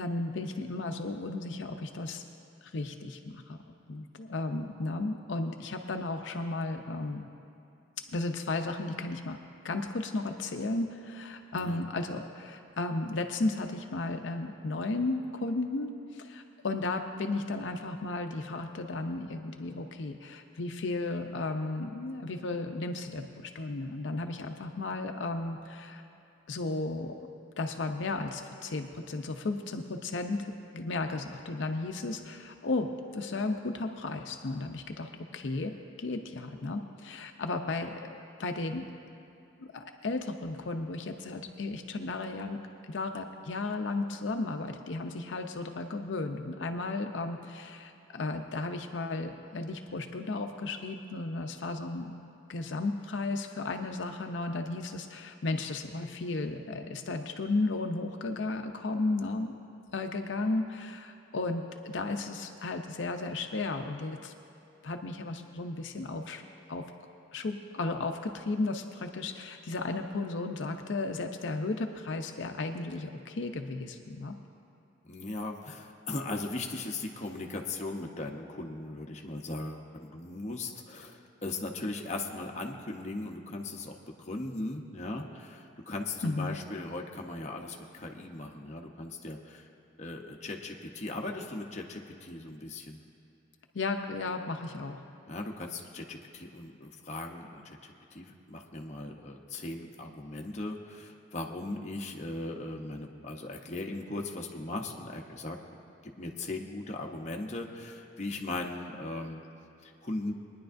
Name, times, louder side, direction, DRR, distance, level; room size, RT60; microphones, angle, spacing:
voice 1, 0.0-2.2 2.6-7.3 8.1-9.4 9.6-26.0 26.5-27.1 27.6-35.7 36.0-38.9 39.6-42.6 42.9-52.1 52.5-59.5 59.9-64.3 64.8-66.9 67.3-74.4 86.2-86.6 93.7-95.0, left 2 dB, 70° left, 5 dB, 0.6 m, -34 dB
voice 2, 75.0-84.0 84.2-89.7 90.0-93.0 95.3-105.6 106.0-109.4 109.8-110.3, left 2 dB, 35° left, 1 dB, 0.8 m, -38 dB
21.5 x 10.0 x 2.6 m, 2.7 s
head